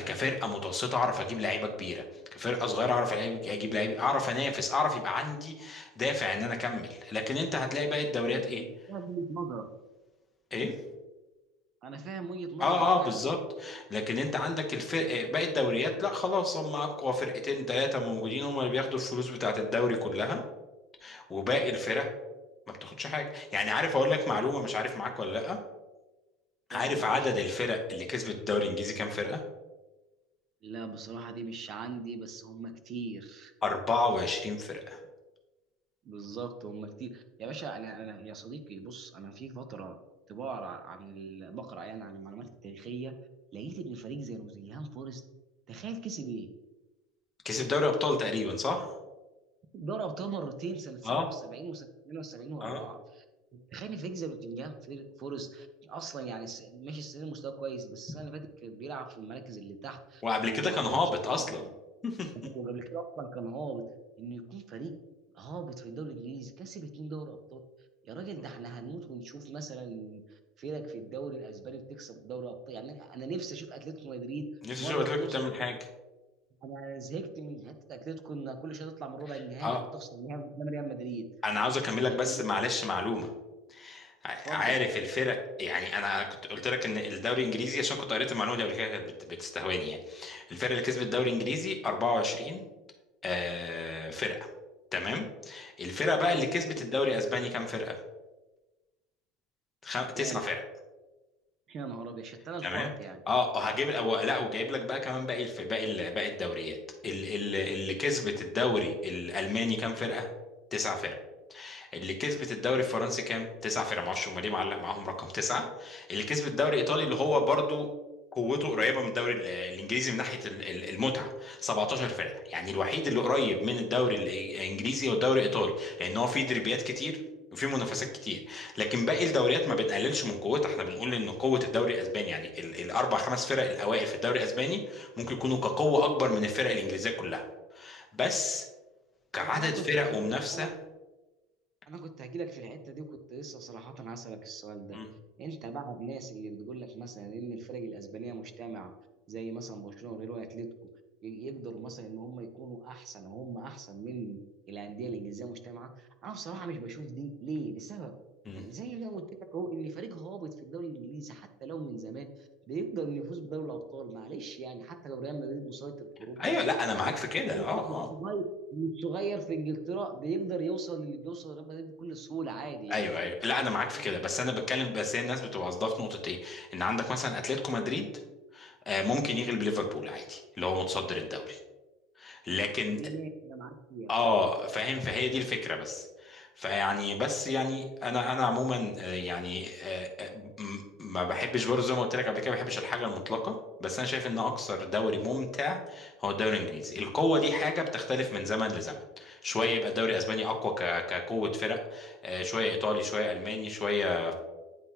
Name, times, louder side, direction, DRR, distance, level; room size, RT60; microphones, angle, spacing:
voice 1, 0.0-2.0 2.3-8.6 10.5-10.7 12.6-20.4 21.0-22.1 22.8-25.6 26.7-29.4 33.6-35.0 47.4-48.9 51.0-51.3 52.6-52.8 60.2-61.6 62.0-62.3 74.6-75.7 79.6-79.8 81.4-83.3 83.7-92.6 93.2-94.5 94.9-98.0 99.8-100.6 102.6-102.9 103.3-106.8 107.0-110.3 110.7-111.1 111.5-117.9 118.3-127.2 127.5-137.4 137.7-138.6 139.3-140.7 144.9-145.1 158.5-158.7 166.4-168.1 172.9-178.1 178.5-181.6 182.2-183.0 184.1-193.5 193.8-204.3, left 3 dB, 15° left, 2 dB, 0.7 m, -30 dB
voice 2, 8.3-9.7 11.8-13.3 13.7-13.8 26.7-27.3 30.6-33.5 36.0-40.0 40.3-43.1 43.5-45.2 45.7-46.5 49.7-53.2 53.5-61.7 62.4-63.8 64.2-64.9 65.3-67.6 68.0-74.5 74.8-75.5 76.6-81.3 81.9-82.5 84.4-84.8 96.8-96.9 100.2-100.4 101.7-103.2 117.0-117.3 139.4-140.7 141.9-145.0 145.4-148.9 149.3-150.7 151.2-154.4 154.7-158.1 158.5-166.5 166.9-167.1 167.5-168.4 168.7-173.1 173.9-174.2 182.9-184.1, right 4 dB, 30° right, 8 dB, 0.5 m, -39 dB
9.3 x 3.7 x 2.8 m, 1.1 s
cardioid pair, 175°, 0 cm